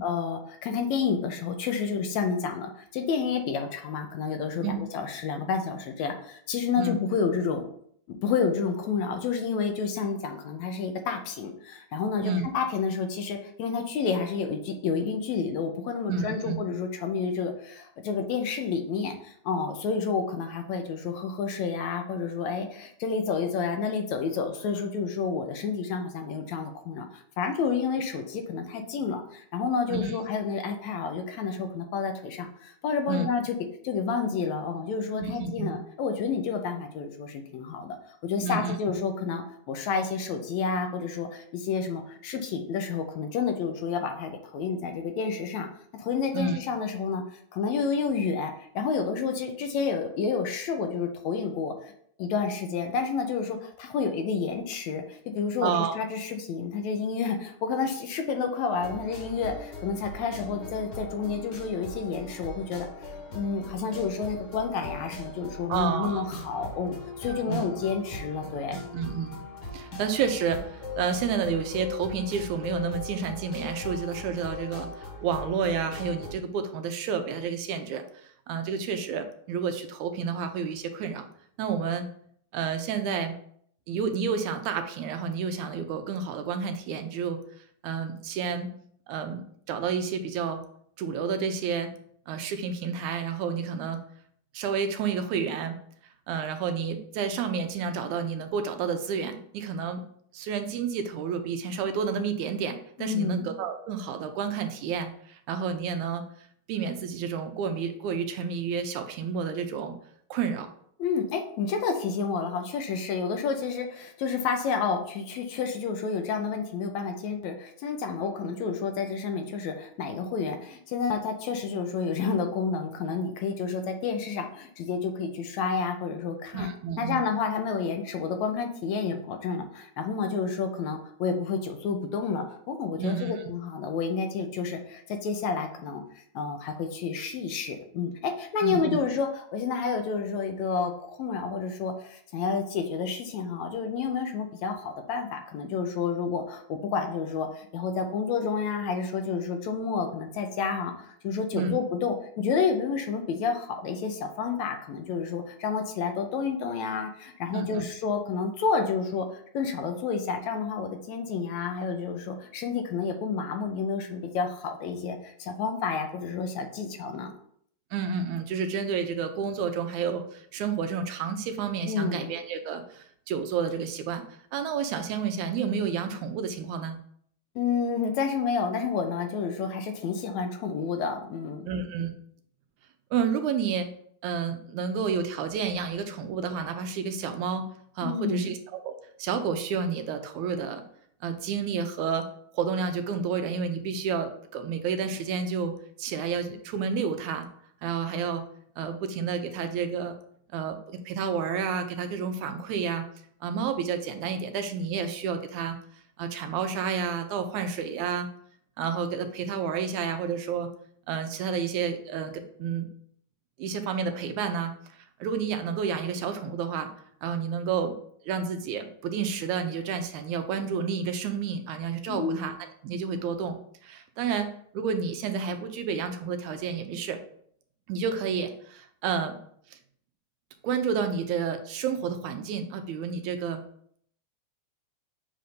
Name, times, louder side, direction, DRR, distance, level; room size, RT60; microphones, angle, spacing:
voice 1, 0.0-7.7 8.1-33.6 33.8-38.0 38.2-45.7 45.9-51.9 52.2-68.8 103.0-103.4 111.0-126.7 127.0-136.0 136.4-167.3 171.9-172.3 177.6-181.7 188.0-188.5 222.1-222.4, left 5 dB, 75° left, 5 dB, 1.9 m, -30 dB
voice 2, 16.1-16.6 29.9-30.1 33.1-33.3 35.2-35.8 38.4-39.0 46.3-46.6 55.6-56.0 65.7-66.3 67.3-67.7 68.9-69.4 69.7-78.0 78.5-81.3 81.6-82.1 82.5-83.3 83.9-87.4 87.8-88.7 89.1-90.6 91.0-91.9 92.3-94.0 94.5-95.8 96.3-100.0 100.3-106.2 106.7-109.9 110.3-110.7 126.5-127.2 133.0-133.4 138.6-139.0 151.5-151.8 157.5-157.8 167.9-177.0 181.7-182.2 183.1-183.9 184.2-188.9 189.2-190.8 191.2-192.3 192.5-197.5 197.8-198.4 198.8-200.2 200.5-203.0 203.4-205.8 206.2-208.3 208.8-210.7 211.1-212.9 213.6-214.7 215.0-216.9 217.2-218.0 218.3-222.5 222.8-227.2 227.9-229.4 230.6-233.6, right 6 dB, 85° right, 7 dB, 2.0 m, -30 dB
sound 1, 58.7-76.3, left 3 dB, 45° left, 1.6 m, -40 dB
7.6 x 2.6 x 5.0 m, 0.63 s
omnidirectional pair, 3.5 m